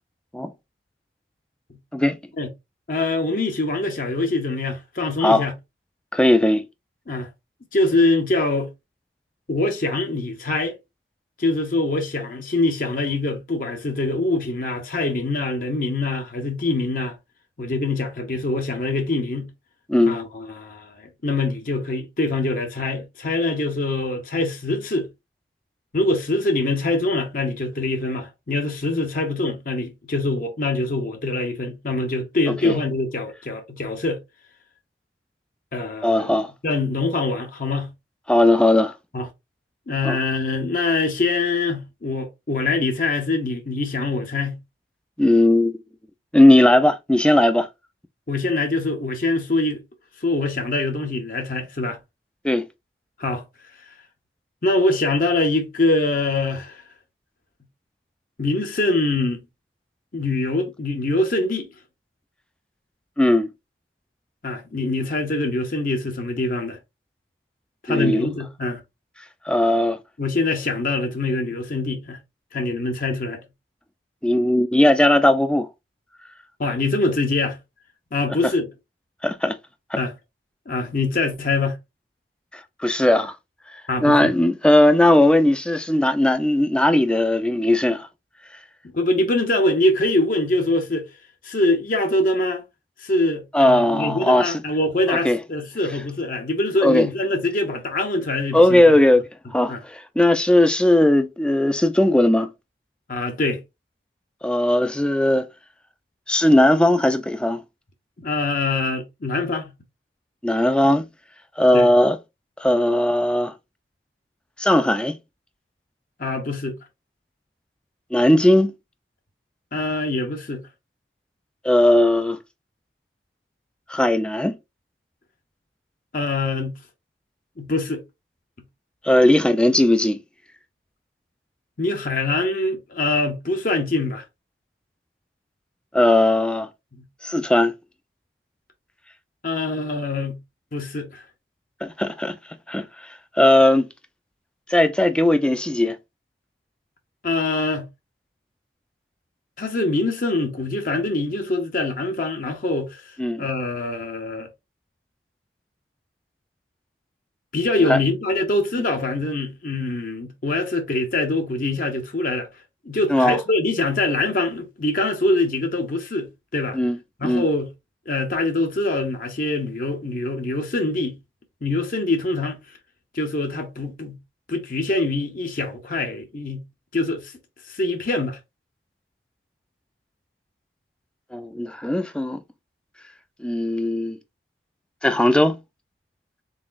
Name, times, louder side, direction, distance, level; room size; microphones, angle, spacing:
voice 1, 2.9-5.5 7.1-7.3 7.7-8.7 9.5-10.7 11.4-17.2 17.6-19.5 20.1-25.1 25.9-34.2 35.7-36.3 36.6-37.9 39.1-39.3 39.9-44.6 48.3-49.8 50.2-52.0 53.2-53.4 54.6-56.8 58.4-59.4 60.1-61.7 64.4-66.8 67.8-68.8 70.2-72.2 72.5-73.4 76.6-77.6 78.1-78.7 80.0-80.1 80.7-81.8 83.9-84.3 88.9-91.1 91.4-92.6 93.0-98.8 99.7-99.8 103.1-103.6 108.2-109.7 111.7-111.9 116.2-116.8 119.7-120.6 126.1-126.8 127.6-128.0 131.8-134.2 139.4-140.4 140.7-141.3 147.2-147.9 149.6-154.5 157.5-162.5 162.8-166.8 167.2-167.7 168.1-171.2 171.6-172.8 173.1-174.2 174.5-176.6 176.9-177.3 177.6-178.4, left 2 dB, 50° left, 0.7 m, -24 dB
voice 2, 6.1-6.6 19.9-20.2 32.5-32.7 36.0-36.5 38.3-38.9 40.0-40.2 45.2-45.8 46.3-47.7 52.4-52.7 63.2-63.5 67.9-68.3 69.5-70.0 74.2-75.7 79.2-79.6 79.9-80.0 82.8-83.3 83.7-88.1 93.5-94.6 95.1-95.4 96.8-97.1 98.5-99.2 99.5-102.5 104.4-105.5 106.3-107.6 110.4-111.1 111.6-112.2 112.6-113.5 114.6-115.2 118.1-118.7 121.6-122.4 123.9-124.5 129.0-130.2 135.9-136.7 137.2-137.7 141.8-142.4 142.7-143.1 143.4-143.9 144.7-146.0 153.2-153.4 157.9-158.0 163.1-163.4 166.7-167.5 181.3-182.4 183.4-184.2 185.0-185.6, left 1 dB, 5° left, 0.4 m, -18 dB
4.0 x 3.8 x 2.5 m
head